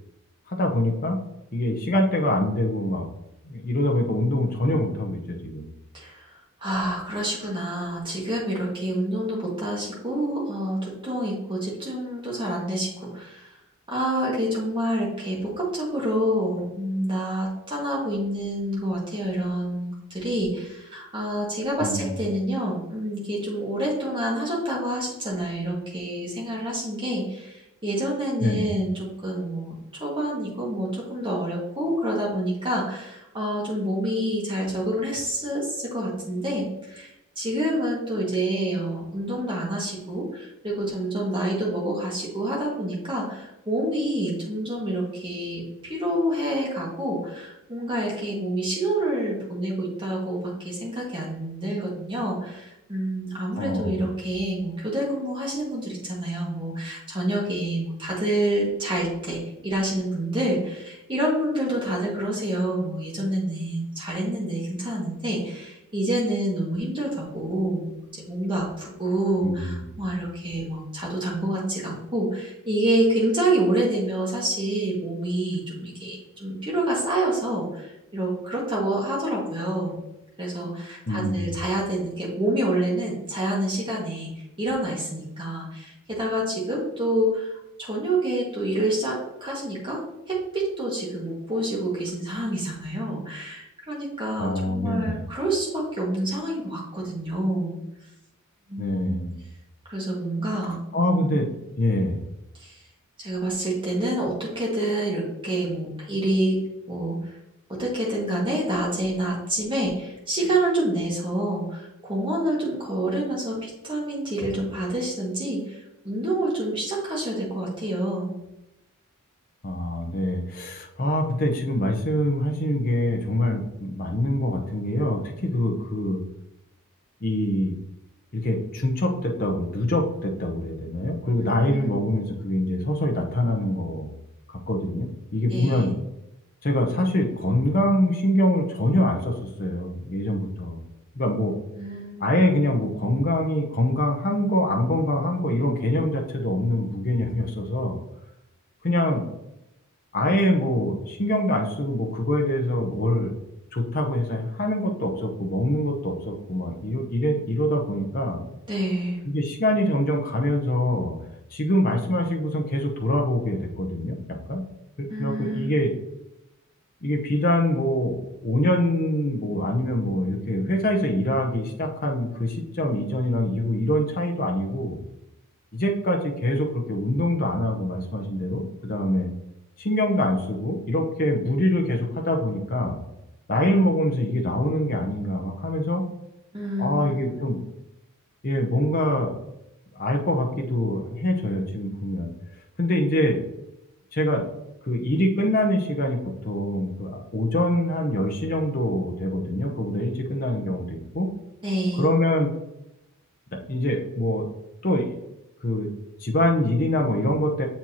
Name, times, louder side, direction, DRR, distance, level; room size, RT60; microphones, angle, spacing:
voice 1, 0.5-1.2 1.5-3.1 3.4-5.7 21.8-22.1 28.4-28.7 53.6-54.1 69.4-69.8 81.1-81.5 94.4-95.2 98.8-99.4 100.9-101.5 101.8-102.2 119.6-126.2 127.2-127.7 128.3-134.1 134.7-135.9 136.6-140.8 141.1-141.5 142.2-148.0 148.8-149.2 150.1-153.3 153.7-158.4 159.3-161.2 161.5-164.6 165.0-165.9 167.0-175.0 175.7-179.3 179.8-183.0 183.5-186.1 186.8-187.6 188.4-189.3 189.9-192.3 192.8-193.4 194.1-194.4 194.8-201.3 202.0-202.5 203.5-204.5 204.8-205.1 205.6-205.9 206.2-207.7, left 1 dB, 40° left, 2 dB, 0.8 m, -24 dB
voice 2, 5.9-6.3 6.6-13.5 13.9-80.0 80.4-84.3 84.6-90.0 90.3-97.8 98.7-99.2 99.9-101.4 102.6-102.8 103.2-106.6 106.9-107.2 107.7-118.4 131.4-132.0 135.5-135.9 141.7-142.2 158.7-159.2 165.1-165.8 186.5-187.1 201.6-202.1, right 1 dB, 20° right, -3 dB, 1.7 m, -27 dB
7.5 x 4.4 x 2.8 m, 0.89 s
head